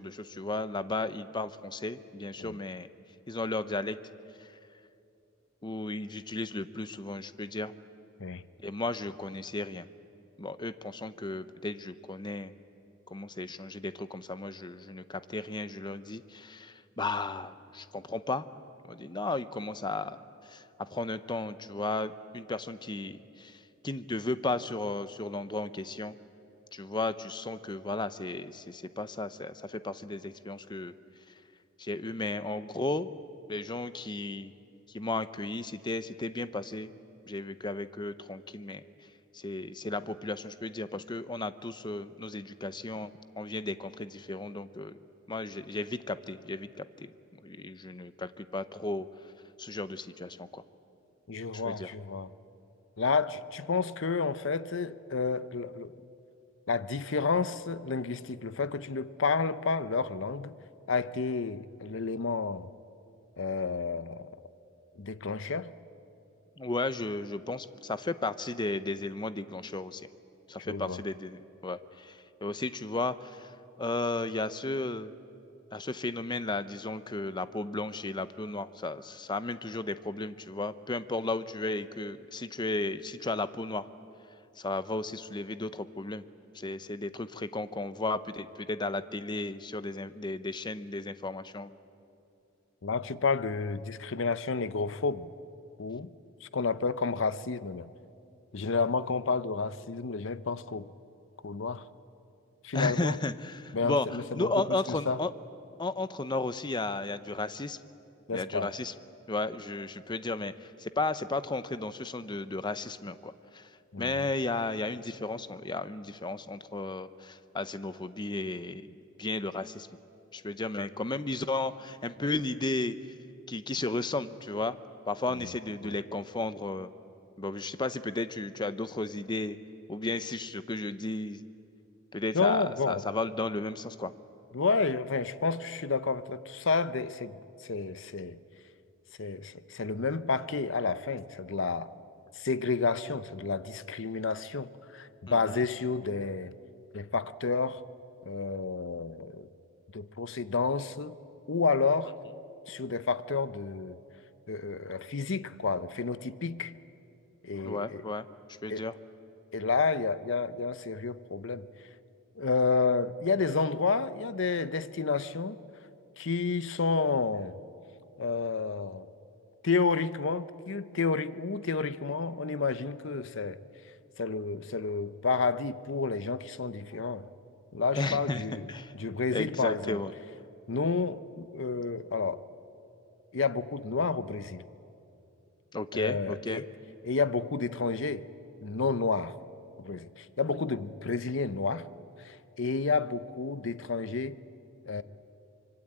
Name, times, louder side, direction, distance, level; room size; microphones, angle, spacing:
voice 1, 0.0-2.9 3.3-4.0 4.4-4.5 5.6-7.7 8.6-9.9 10.4-12.5 13.1-18.5 18.9-20.2 20.4-26.2 26.7-30.9 31.8-33.1 33.5-34.5 34.9-36.9 37.3-38.8 39.3-45.0 45.3-49.1 49.6-50.6 51.5-51.9 66.6-70.0 70.5-75.1 75.7-83.9 84.6-86.2 86.5-91.7 102.7-105.3 105.8-107.8 108.3-108.9 109.3-118.8 119.2-119.9 120.3-123.1 123.5-124.8 125.1-126.9 127.4-129.6 129.9-131.4 132.1-134.1 145.3-145.6 157.6-158.3 158.6-158.9 177.9-178.9 179.3-180.1 185.7-186.6, left 2 dB, 20° left, 0.7 m, -34 dB
voice 2, 51.3-52.3 53.0-55.9 56.7-60.6 60.9-62.7 63.4-64.3 65.0-65.7 70.6-71.0 92.8-95.3 95.8-96.1 96.4-97.9 98.5-100.9 101.4-101.9 102.6-103.2 103.7-104.5 104.9-105.2 108.3-108.7 113.9-114.1 125.3-125.4 125.8-125.9 132.3-133.0 134.5-137.4 137.6-138.4 139.2-141.9 142.3-146.5 146.9-147.8 148.3-149.5 149.9-151.2 151.5-152.1 152.7-154.0 154.5-156.7 157.4-158.0 158.7-158.8 159.5-161.7 162.4-165.6 166.2-167.5 168.2-169.1 169.6-173.6 174.2-177.3 177.7-178.7 179.0-180.0 180.7-182.4 183.3-184.6 185.9-186.6 187.0-188.3 188.6-189.3 189.8-191.9 192.2-194.4 194.8-195.0, left 4 dB, 65° left, 0.7 m, -30 dB
25.0 x 23.5 x 8.8 m
head